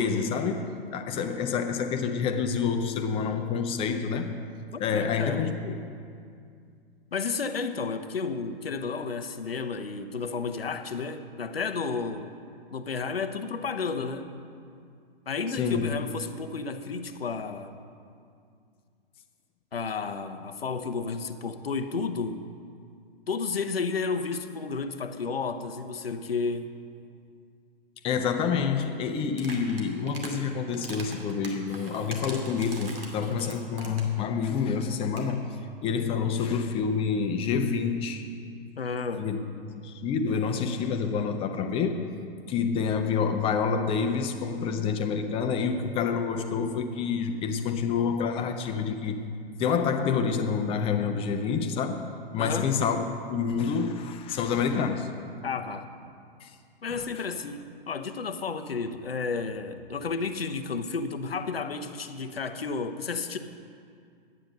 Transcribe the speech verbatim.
sabe? Essa, essa, essa questão de reduzir o outro ser humano a um conceito, né? É, ainda... Mas isso é, então, é porque, o, querendo ou não, né, cinema e toda forma de arte, né? Até no, no Oppenheimer é tudo propaganda, né? Ainda Sim. que o Oppenheimer fosse um pouco ainda crítico a, a, a forma que o governo se portou e tudo, todos eles ainda eram vistos como grandes patriotas e não sei o quê. Exatamente. E, e, e uma coisa que aconteceu, assim, que eu vejo, alguém falou comigo, eu estava conversando com um amigo meu essa semana, e ele falou sobre o filme G vinte. Ah. Ele não assistido, eu não assisti, mas eu vou anotar para ver. Que tem a Viola Davis como presidente americana, e o que o cara não gostou foi que eles continuam aquela narrativa de que tem um ataque terrorista no, na reunião do G vinte, sabe? Mas ah. quem salva o mundo são os americanos. Ah, tá. Mas é sempre assim. Ó, de toda forma, querido, é... eu acabei nem te indicando o filme, então rapidamente vou te indicar aqui o. Você assistiu?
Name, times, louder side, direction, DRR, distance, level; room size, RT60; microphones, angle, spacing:
voice 1, 0.0-4.3 4.8-5.8 15.5-15.9 28.0-35.4 35.8-38.3 39.2-39.4 39.8-42.1 42.5-49.2 49.6-55.2 56.4-56.5 56.9-57.1, left 6 dB, 20° left, 6 dB, 0.7 m, -28 dB
voice 2, 4.7-5.6 7.1-12.3 12.7-14.3 15.3-17.8 19.7-22.4 23.3-26.7 38.8-39.3 52.4-52.7 55.4-55.9 56.8-63.4, left 4 dB, 75° left, 8 dB, 0.8 m, -32 dB
sound 1, 29.3-30.4 30.7-34.2 34.5-34.6 34.8-34.9 35.1-35.3, right 3 dB, 65° right, 2.4 m, -42 dB
11.0 x 8.8 x 6.5 m, 2.3 s
figure-of-eight pair, 115°, 30 cm